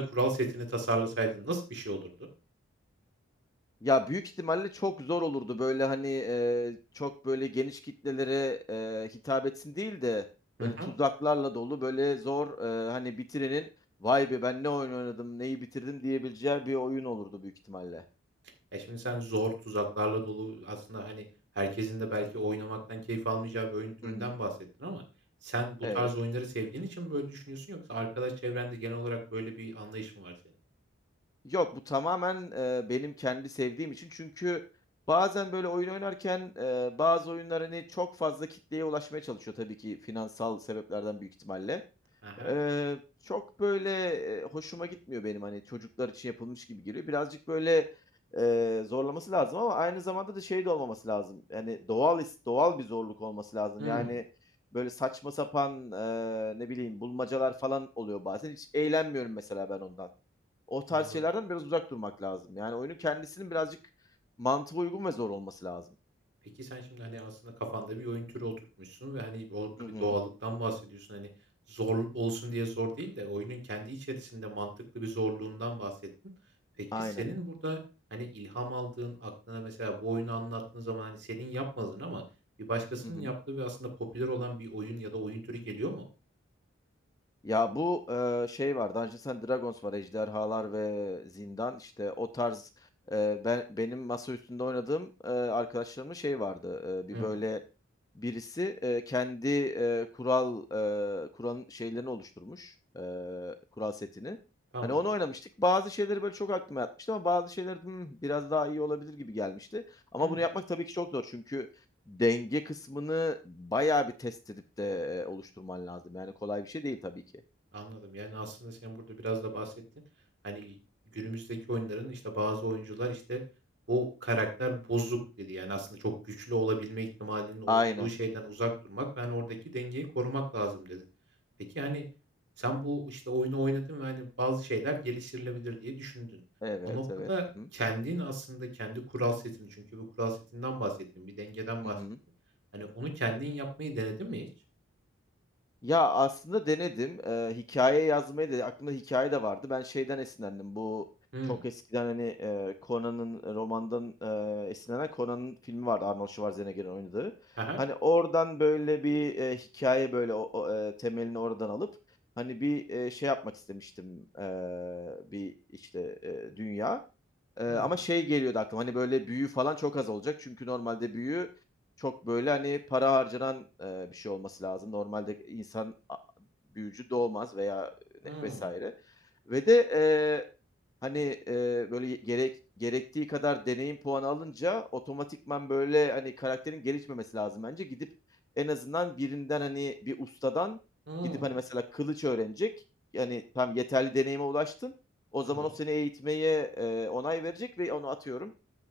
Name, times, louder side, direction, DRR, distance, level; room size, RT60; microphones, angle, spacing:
voice 1, 0.0-2.3 10.6-10.9 18.7-21.2 21.6-24.5 24.8-25.0 25.4-30.3 42.2-42.5 53.8-54.1 60.9-61.2 66.6-68.5 68.8-71.3 71.7-74.7 74.9-75.9 76.8-77.8 78.1-82.2 82.6-86.1 97.1-97.2 104.7-105.0 110.2-110.4 117.7-119.7 120.4-120.8 121.1-123.4 123.9-131.0 131.7-132.0 132.6-136.4 136.8-137.5 137.7-142.0 142.7-144.5 151.3-151.6 157.6-157.8 167.7-168.0 178.2-178.7 191.1-191.5 195.5-195.7, right 1 dB, 55° right, 4 dB, 1.7 m, -34 dB
voice 2, 3.8-10.2 10.6-13.7 14.0-18.0 24.0-24.3 25.8-26.1 31.4-34.6 35.1-41.8 42.4-47.8 48.3-54.2 54.7-60.1 60.7-63.8 64.4-65.8 69.8-70.1 76.9-77.2 83.2-83.3 87.4-92.7 93.1-97.6 98.2-104.4 104.8-109.8 110.1-111.7 112.1-117.2 127.7-128.1 136.6-137.3 141.8-142.2 145.8-151.0 151.5-157.3 157.8-161.9 162.4-167.0 167.6-171.5 172.0-175.9 176.8-177.9 178.4-178.9 179.5-180.5 181.0-182.5 182.8-188.0 188.6-190.8 191.4-192.7 193.1-194.9 195.3-198.5, left 2 dB, 15° left, 10 dB, 0.4 m, -32 dB
14.0 x 5.9 x 2.5 m, 0.30 s
head